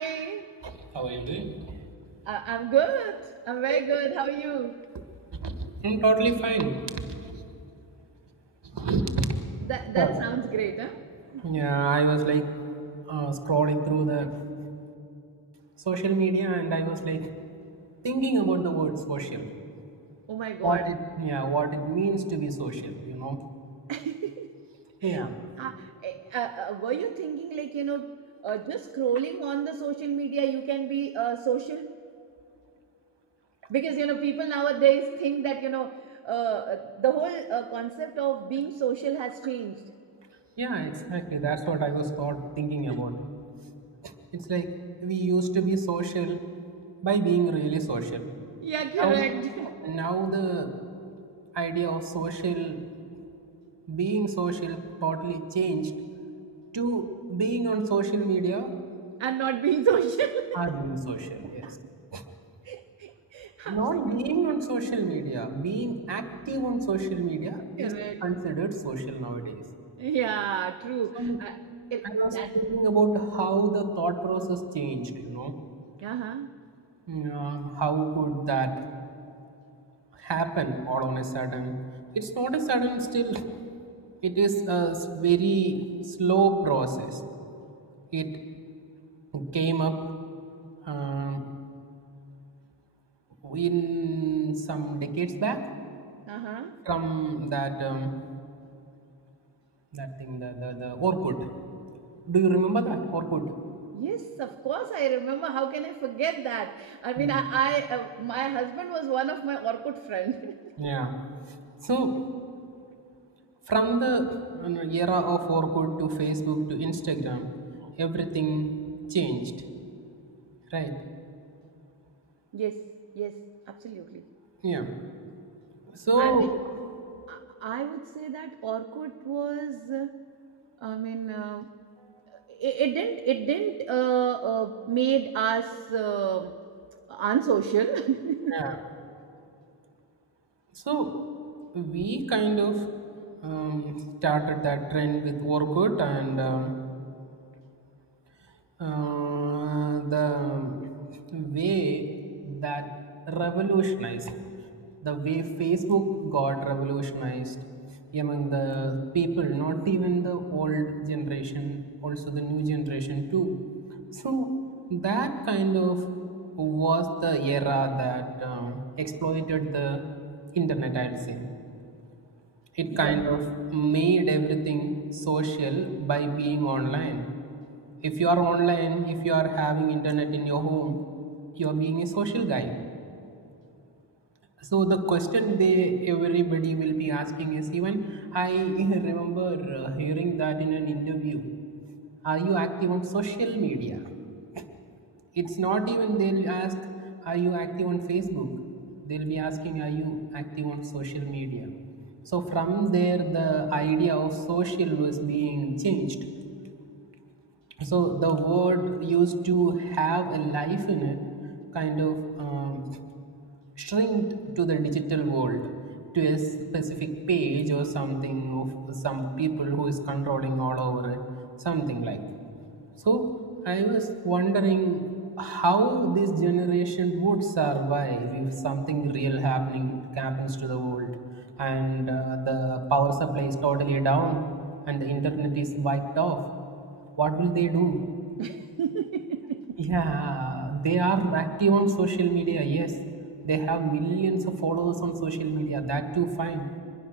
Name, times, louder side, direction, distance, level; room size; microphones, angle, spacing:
voice 1, 0.0-0.5 2.3-4.8 9.6-11.0 11.3-11.4 20.3-20.8 23.9-24.5 25.0-25.2 25.6-28.1 28.4-31.9 33.7-39.8 42.9-43.0 48.6-49.7 59.2-60.7 61.4-61.7 62.6-64.1 67.8-68.2 70.0-71.6 71.9-72.5 76.0-76.5 96.3-96.8 103.9-110.6 122.5-122.9 123.2-123.4 123.7-124.2 126.2-126.5 127.3-130.1 130.8-131.7 132.3-136.5 137.1-138.6 139.1-139.2 172.9-173.2 238.4-239.6, right 9 dB, 80° right, 0.7 m, -29 dB
voice 2, 0.6-1.5 3.7-3.8 5.4-7.4 8.7-9.3 10.0-10.2 11.4-12.5 13.1-14.3 15.9-17.3 18.0-19.5 20.6-23.4 25.0-25.3 40.6-43.1 44.0-44.7 45.0-46.4 47.0-48.3 49.0-49.2 49.8-50.7 51.5-52.8 53.9-55.9 56.7-58.7 60.5-61.6 62.1-62.2 63.7-67.9 68.2-69.6 71.2-71.4 72.0-75.5 77.1-78.7 80.2-81.8 82.2-83.4 84.2-85.8 86.1-87.2 88.1-88.3 89.3-90.0 90.8-91.4 93.4-95.7 96.9-98.1 99.9-101.4 102.3-103.5 107.2-107.4 110.8-111.1 111.8-112.2 113.7-114.3 114.5-117.5 118.0-118.7 119.1-119.5 120.7-120.9 124.6-124.9 126.1-126.5 138.5-138.8 140.9-141.1 141.7-142.8 143.4-146.7 148.8-150.9 151.3-152.1 152.4-152.9 153.3-154.3 155.0-157.5 158.1-163.6 164.1-164.5 164.9-166.0 166.6-170.0 170.6-171.4 172.8-173.4 173.7-177.3 178.0-181.0 181.6-182.7 184.7-191.4 192.2-194.0 194.6-194.7 195.4-196.8 197.2-198.5 199.0-201.7 202.3-206.2 207.8-211.2 211.7-212.8 213.8-214.3 214.6-215.6 216.1-216.5 216.7-221.2 221.7-222.2 223.0-223.3 223.6-225.0 225.4-231.1 231.6-234.4 234.9-236.4 237.2-238.0 239.8-242.9 243.4-246.7, right 4 dB, 65° right, 1.8 m, -26 dB
24.5 x 21.0 x 6.5 m
wide cardioid pair, 80°, 45 cm